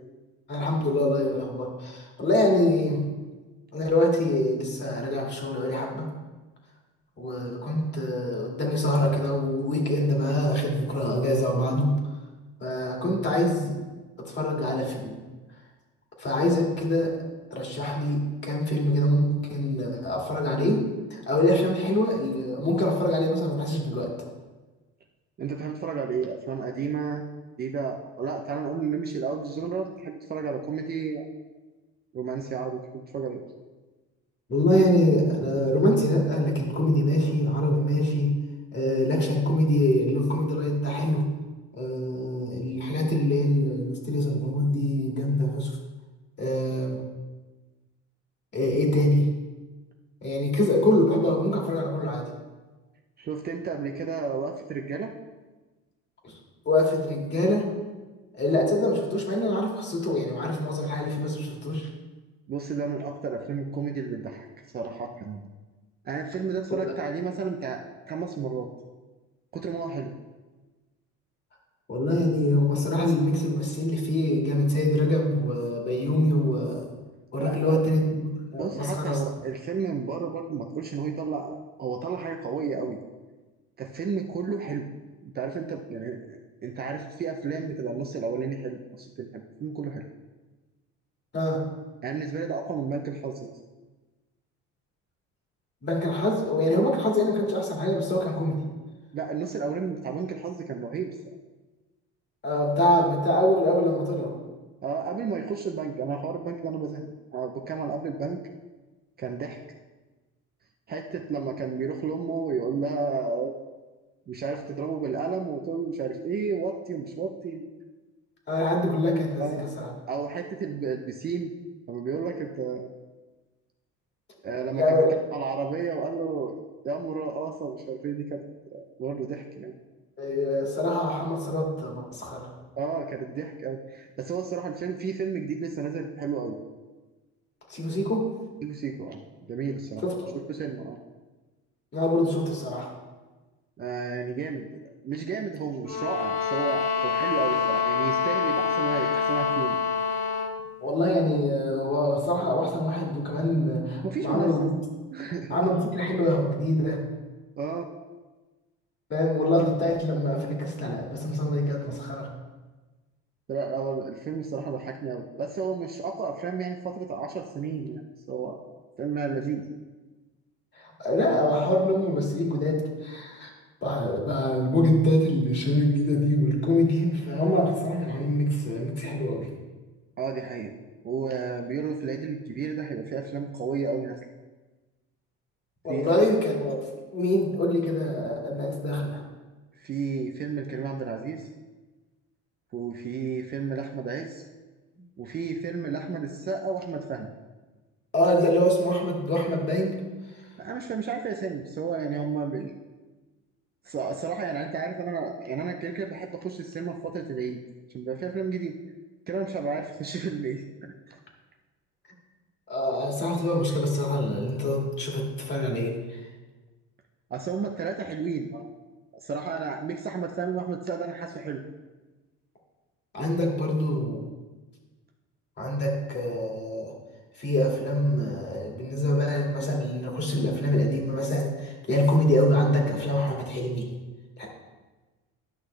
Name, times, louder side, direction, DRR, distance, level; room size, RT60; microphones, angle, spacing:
voice 1, 0.5-3.0 3.7-6.1 7.2-11.9 12.6-13.7 14.2-15.2 16.2-17.2 17.5-20.8 21.1-24.1 34.5-38.3 38.7-41.2 41.7-45.7 46.4-47.0 48.5-49.3 50.2-52.3 56.2-56.3 56.7-57.6 58.3-61.9 66.7-67.0 71.9-76.8 77.3-78.2 78.5-79.2 91.3-91.6 95.8-98.6 102.4-104.3 118.5-119.9 124.7-125.1 130.2-132.5 137.7-138.2 140.0-140.3 141.9-142.9 150.8-154.7 155.5-157.0 159.1-162.3 170.8-173.5 173.8-179.5 185.8-186.7 187.1-189.2 198.1-200.0 212.7-216.3 223.1-224.2 225.6-226.9 227.4-233.9 234.4-234.5, left 1 dB, 35° left, 0 dB, 2.2 m, -25 dB
voice 2, 25.4-27.2 27.6-31.3 32.1-33.4 53.2-55.1 62.5-64.5 64.7-65.4 66.0-68.7 69.5-70.1 77.4-77.8 78.6-83.0 83.8-84.9 85.2-90.0 92.0-93.5 99.1-101.4 104.8-108.4 109.2-109.6 110.9-113.5 114.3-117.6 119.4-119.6 120.1-121.5 121.9-122.9 124.4-125.0 125.3-126.5 126.8-128.4 128.7-129.7 132.8-136.6 138.6-139.2 139.5-140.0 140.5-141.0 143.8-144.7 145.0-149.8 154.0-154.7 155.1-155.6 157.6-157.9 163.5-168.0 168.3-168.6 169.0-169.7 180.2-180.7 181.0-184.2 185.9-186.1 189.8-191.5 192.7-194.4 195.2-197.3 200.6-202.7 203.8-207.6 207.9-208.8 209.3-210.6 211.1-211.2 217.3-218.7 219.2-221.6, right 5 dB, 30° right, 4 dB, 0.6 m, -32 dB
sound 1, 145.8-150.6, left 6 dB, 70° left, 1.2 m, -26 dB
11.5 x 5.9 x 3.3 m, 1.2 s
cardioid pair, 125°, 31 cm